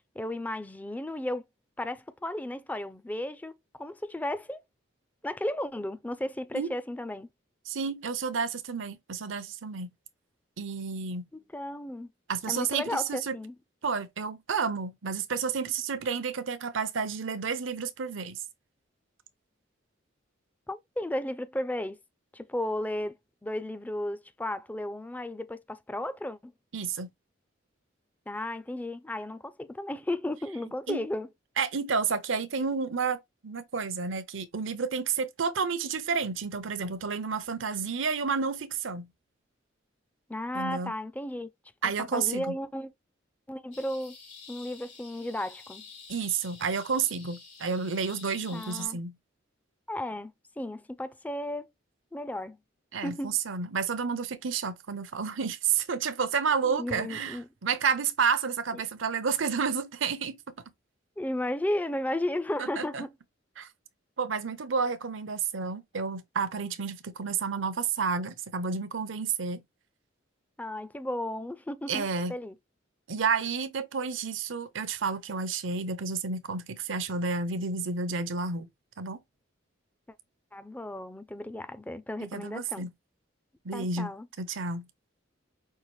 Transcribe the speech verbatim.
Eu imagino e eu parece que eu tô ali na história. Eu vejo como se eu estivesse naquele mundo. Não sei se pra ti Sim, é assim também. sim, eu sou dessas também. Eu sou dessas também. E Então, as é pessoas muito sempre legal se ser surpreendem. assim. Pô, eu amo, mas as pessoas sempre se surpreendem que eu tenho a capacidade de ler dois livros por vez. Como tem dois livros por vez? Tipo, ler dois livros, tipo, ah, tu lê um, aí depois tu passa pra outro? Isso. Ah, entendi. Ah, eu não consigo também. Não E- consigo. é, então, só que aí tem um- uma, uma coisa, né? Que o livro tem que ser totalmente diferente. Então, por exemplo, eu tô lendo uma fantasia e uma não ficção, Ah, entendeu? tá, entendi. Tipo, uma Aí eu fantasia e consigo. um, um livro, um livro assim, didático. Isso, aí eu consigo. Aí eu leio os dois juntos, Ah, assim. é, sim, assim pode ser melhor. É, funciona. Mas todo mundo fica em choque quando eu falo isso. Tipo, você é maluca? E, Vai cabe espaço nessa e- cabeça pra ler duas coisas ao mesmo tempo. imagino, imagino. Pô, mas muito boa a recomendação. Eu aparentemente vou ter que começar uma nova saga. Você acabou de me convencer. Ai, que bom. Fico É, feliz. e aí, depois disso, eu te falo o que eu achei. Depois você me conta o que que você achou da Vida Invisível de Ed La Rue, tá bom? Tá bom, muito obrigada pela Obrigada a recomendação. você. Tchau, Beijo. tchau. Tchau, tchau.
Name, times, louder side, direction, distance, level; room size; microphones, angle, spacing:
voice 1, 0.2-1.4 1.8-3.5 3.8-4.6 5.2-7.3 11.3-12.1 12.5-13.5 20.7-22.0 22.3-23.2 23.4-26.5 28.3-31.3 40.3-41.5 42.1-42.9 43.5-44.2 44.5-45.8 48.5-49.0 49.9-51.7 52.1-52.6 53.0-53.4 56.6-57.5 58.7-58.8 61.2-63.1 70.6-72.5 80.5-82.9 83.7-84.3, left 1 dB, 10° left, 0.4 m, -34 dB
voice 2, 7.7-9.9 10.6-11.3 12.3-13.3 13.8-18.4 26.7-27.1 30.9-31.1 31.6-33.2 33.4-39.1 40.5-40.9 41.8-42.5 46.1-49.2 52.9-60.4 62.6-63.0 63.6-63.7 64.2-69.6 71.9-72.3 73.1-78.7 79.0-79.2 82.2-82.9 83.6-84.9, right 5 dB, 70° right, 0.7 m, -30 dB
sound 1, 43.7-48.9, left 5 dB, 75° left, 3.5 m, -49 dB
5.5 x 2.5 x 3.1 m
head